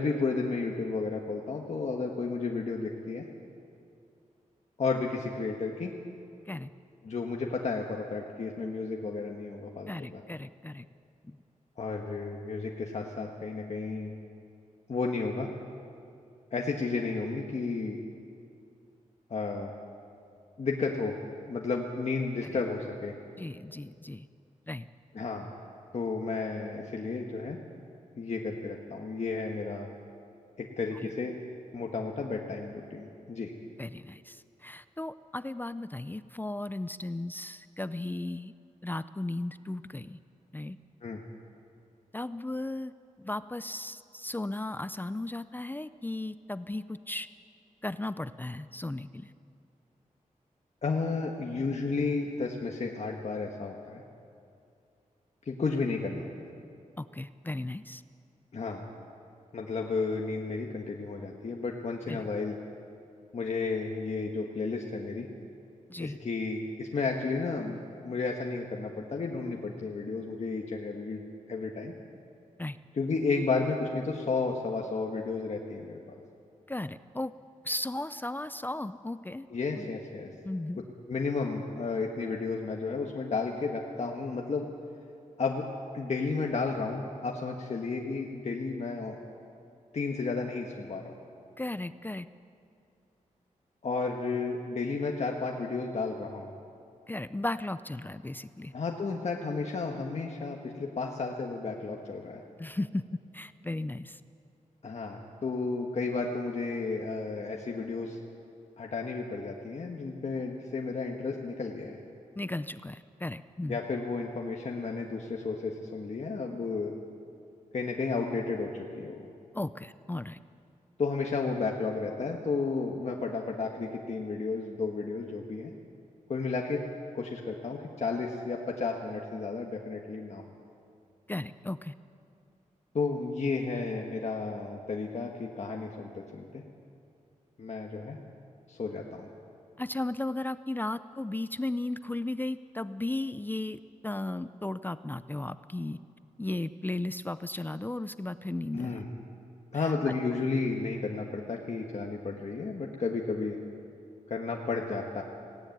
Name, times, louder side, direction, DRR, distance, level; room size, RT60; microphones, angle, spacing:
voice 1, 0.0-3.3 4.8-5.9 7.0-10.2 11.8-14.1 14.9-15.5 16.5-18.0 19.3-19.7 20.6-21.2 21.5-23.2 25.1-25.5 25.9-27.6 28.2-29.9 30.6-31.3 31.7-33.5 41.0-41.2 50.8-54.0 55.4-56.3 58.5-58.8 59.5-62.6 63.3-65.3 66.0-67.8 68.0-71.9 72.9-76.0 79.5-80.3 81.1-84.6 85.4-85.7 85.9-89.2 89.9-91.1 93.8-96.5 98.7-102.4 104.8-108.2 108.8-112.0 113.7-116.9 117.7-119.2 121.0-125.7 126.3-126.8 127.1-130.4 132.9-136.6 137.6-138.2 138.7-139.3 148.7-149.0 149.7-153.6 154.3-155.2, left 4 dB, 55° left, 0 dB, 1.5 m, -32 dB
voice 2, 9.9-10.9 11.3-11.4 22.4-22.6 23.4-24.3 24.7-24.9 31.0-31.1 33.8-38.5 38.8-40.2 40.5-40.8 42.1-42.9 43.2-47.3 47.8-49.3 57.0-58.0 62.1-62.3 65.9-66.2 72.6-72.8 76.7-77.3 77.6-79.5 79.8-79.9 80.4-80.8 91.6-92.3 97.1-98.7 102.6-103.0 103.3-104.2 112.4-113.8 119.5-120.4 131.3-131.9 139.8-146.0 146.4-149.0 149.7-150.1, left 2 dB, 15° left, 13 dB, 0.5 m, -35 dB
17.5 x 17.5 x 9.3 m, 2.5 s
wide cardioid pair, 115°, 13 cm